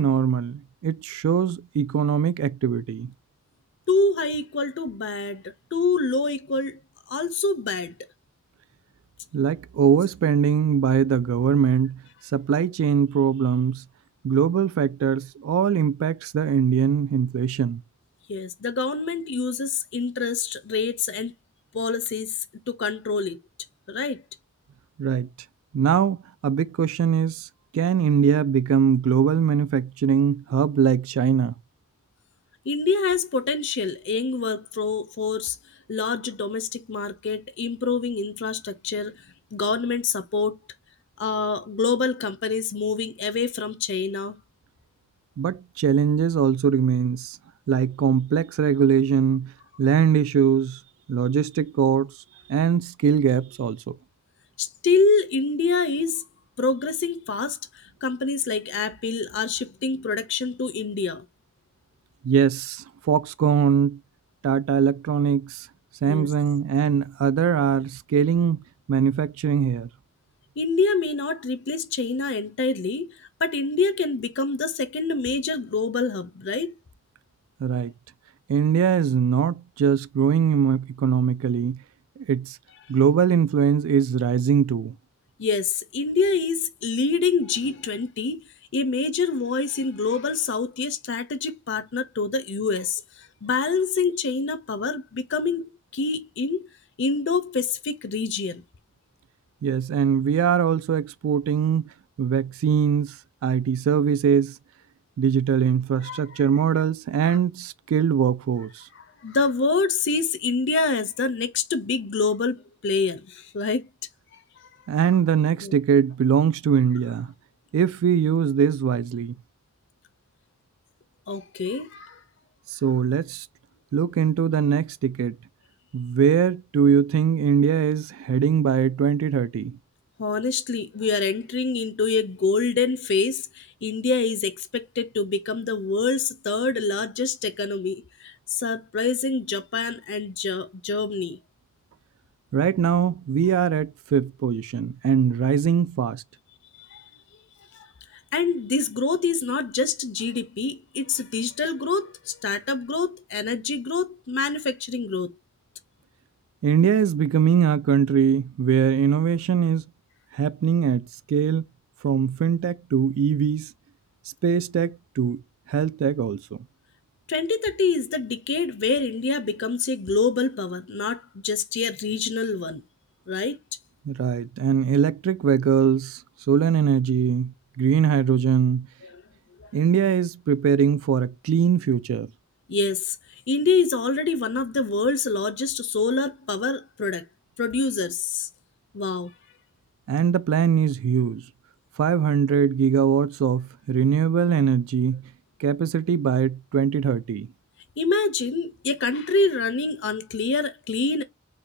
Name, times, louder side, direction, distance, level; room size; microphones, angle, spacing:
voice 1, 0.0-3.1 9.3-12.0 12.3-13.8 14.2-17.8 25.0-25.3 25.7-26.2 26.4-27.5 27.7-31.5 45.4-47.4 47.7-49.5 49.8-50.8 51.1-52.1 52.5-54.0 62.2-64.0 64.4-65.7 66.0-68.6 68.9-69.9 77.6-77.9 78.5-81.8 82.2-82.6 82.9-84.9 99.6-101.9 102.2-103.1 103.4-104.5 105.2-108.8 114.9-117.3 117.7-119.3 122.8-123.5 123.9-125.4 125.9-129.8 142.5-146.2 156.6-159.8 160.3-161.7 162.0-163.7 164.4-165.4 165.7-166.4 174.0-176.2 176.5-178.9 179.7-182.3 190.1-191.4 192.0-195.2 195.6-197.5, right 7 dB, 85° right, 0.3 m, -21 dB
voice 2, 3.9-6.8 7.1-8.0 18.3-21.3 21.7-22.3 22.7-23.4 23.9-24.2 32.7-35.6 35.9-39.1 39.5-40.6 41.2-44.4 54.6-56.2 56.6-57.6 58.0-61.2 66.0-66.3 70.6-73.1 73.4-76.7 85.4-88.4 88.7-93.0 93.4-96.7 97.0-98.6 106.1-106.2 107.2-107.4 109.2-113.9 115.6-115.7 121.3-122.2 130.2-141.4 146.9-147.0 148.3-155.3 167.3-172.8 173.3-173.6 182.7-183.2 183.5-187.2 187.6-188.5 188.9-189.3 198.0-201.2, left 4 dB, 60° left, 0.5 m, -26 dB
4.4 x 2.2 x 2.6 m
head